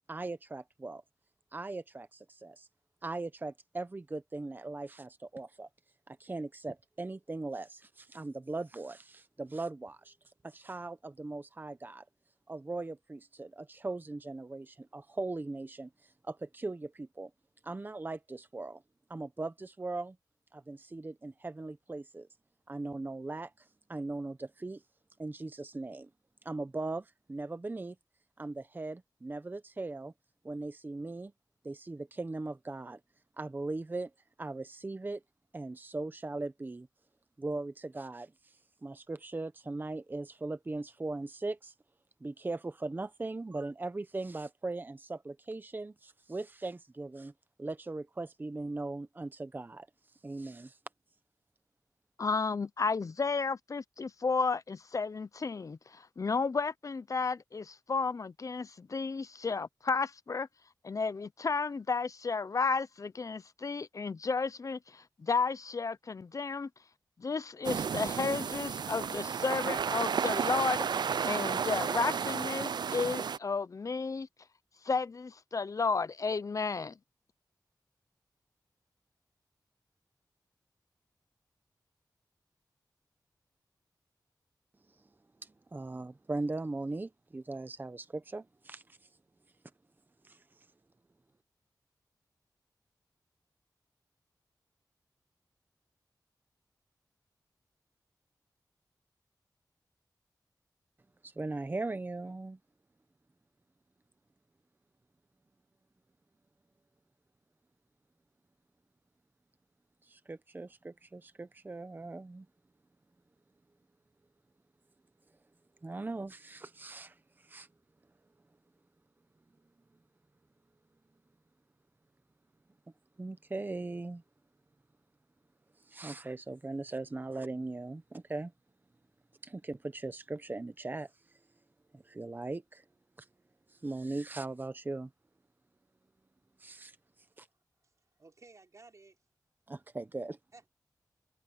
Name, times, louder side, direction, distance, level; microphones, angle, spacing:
voice 1, 0.1-1.0 1.5-2.7 3.0-5.7 6.1-10.2 10.4-12.0 12.5-17.3 17.6-18.8 19.1-20.2 20.5-22.3 22.7-24.8 25.2-26.1 26.4-28.0 28.4-30.1 30.4-31.3 31.6-33.0 33.4-34.1 34.4-35.2 35.5-36.9 37.4-38.3 38.8-41.7 42.2-47.3 47.6-49.9 50.2-50.8 85.4-89.0 90.2-90.4 101.2-102.6 110.0-112.5 115.8-117.7 123.2-124.2 125.9-128.5 129.4-131.1 131.9-132.8 133.2-133.3 133.7-135.1 136.6-137.0 137.4-137.5 139.7-140.4, right 2 dB, 25° right, 0.7 m, -39 dB
voice 2, 52.2-60.5 60.8-66.7 67.2-70.8 71.2-74.3 74.8-77.0, left 4 dB, 50° left, 0.6 m, -33 dB
sound 1, 67.6-73.4, right 7 dB, 90° right, 0.4 m, -32 dB
voice 3, 138.2-139.2 140.5-140.7, right 3 dB, 45° right, 4.0 m, -56 dB
wide cardioid pair, 110°, 7 cm